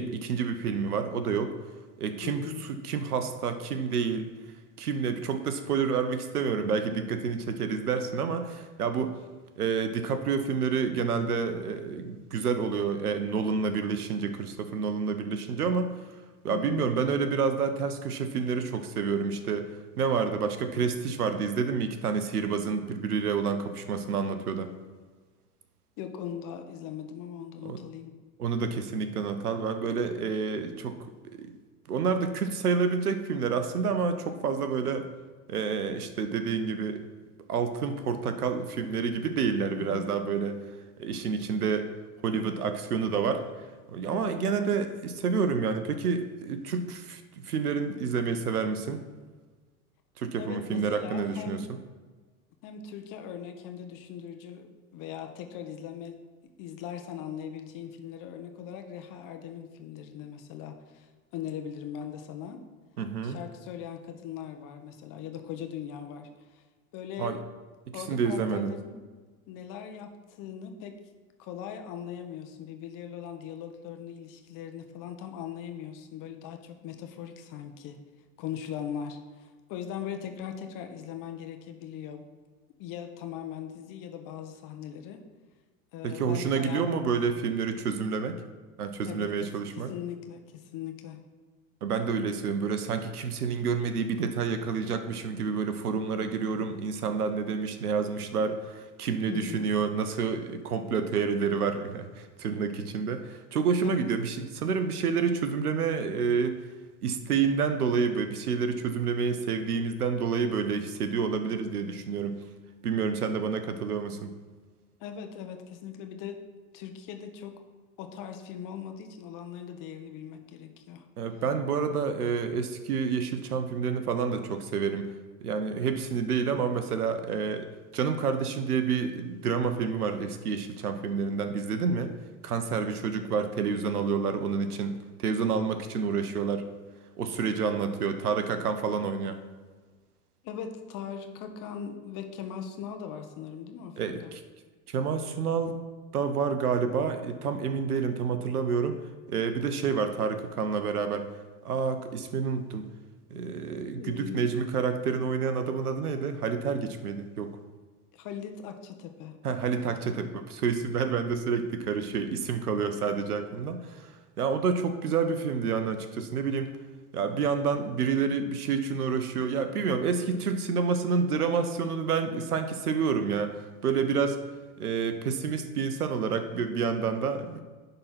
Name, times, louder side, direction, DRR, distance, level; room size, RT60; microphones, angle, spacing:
voice 1, 0.0-1.5 2.0-2.4 2.8-4.3 4.8-9.2 9.6-15.9 16.4-19.7 20.0-24.7 27.6-27.8 28.4-31.0 31.3-31.5 31.9-35.1 35.5-37.0 37.5-40.6 41.0-41.9 42.2-43.4 43.9-49.0 50.2-51.8 63.0-63.4 67.2-67.4 67.9-68.7 86.0-88.3 88.8-89.9 91.8-106.6 107.0-112.4 112.8-114.4 121.2-125.1 125.4-132.1 132.4-136.7 137.2-139.4 144.0-144.4 144.9-145.7 146.1-149.0 149.3-151.3 151.6-152.8 153.3-157.6 159.4-164.1 164.4-166.7 167.1-174.4 174.8-177.6, right 5 dB, 85° right, 8 dB, 1.0 m, -29 dB
voice 2, 2.2-2.6 16.5-16.9 26.0-28.1 39.7-40.1 44.1-44.5 50.4-51.7 52.6-54.7 54.9-56.2 56.6-62.6 63.2-66.3 66.5-66.6 66.9-67.4 67.9-69.0 69.5-71.0 71.4-78.0 78.4-82.3 82.8-85.2 85.9-86.9 89.1-91.2 99.3-99.7 103.8-104.1 115.0-116.4 116.7-117.6 118.0-121.0 140.4-144.3 153.9-154.6 158.1-159.3, left 8 dB, 45° left, 5 dB, 1.3 m, -40 dB
10.5 x 4.0 x 5.8 m, 1.4 s
hypercardioid pair, 90°, 44 cm